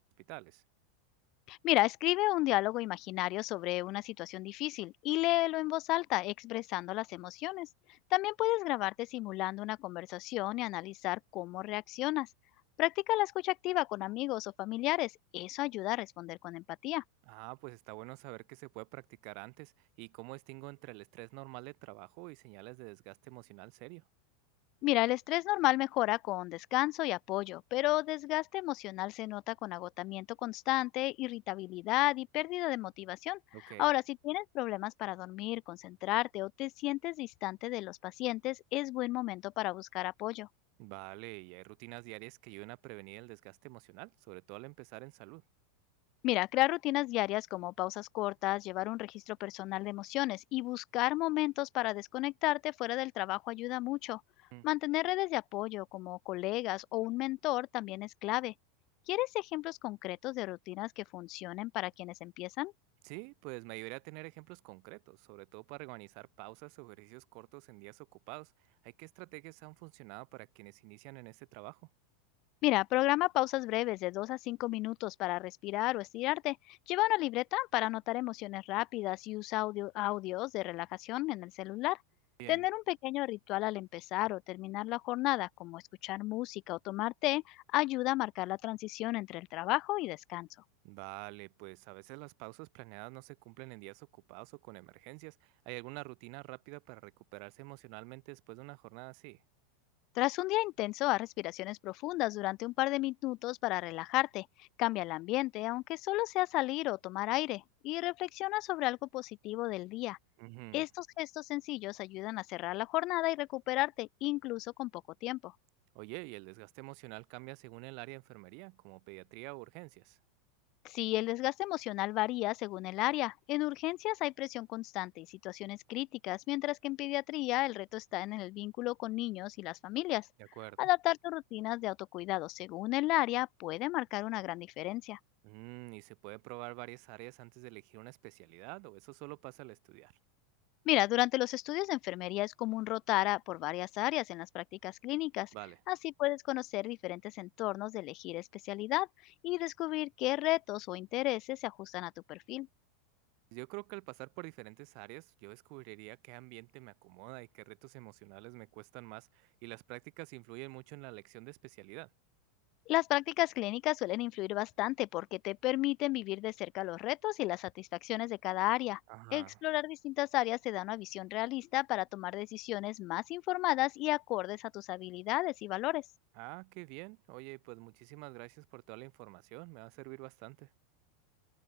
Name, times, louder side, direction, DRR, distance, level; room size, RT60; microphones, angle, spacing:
voice 1, 0.2-0.6 17.3-24.0 33.5-33.9 40.8-45.4 54.5-54.7 63.0-71.8 82.4-82.6 90.8-99.4 110.4-110.9 115.9-120.2 130.4-130.8 135.4-140.1 145.5-145.8 153.5-162.1 169.1-169.6 176.4-180.7, right 40 dB or more, 50° right, 0.5 m, -47 dB
voice 2, 1.5-7.7 8.1-12.3 12.8-17.0 24.8-33.4 33.6-40.5 46.2-54.2 54.6-58.5 59.1-62.7 72.6-82.0 82.5-90.5 100.2-110.2 110.7-114.9 115.2-115.5 120.8-130.3 130.8-135.2 140.9-145.5 145.9-152.7 162.9-169.0 169.3-176.0, left 19 dB, 40° left, 0.4 m, -33 dB
open air
supercardioid pair, 145°, 0 cm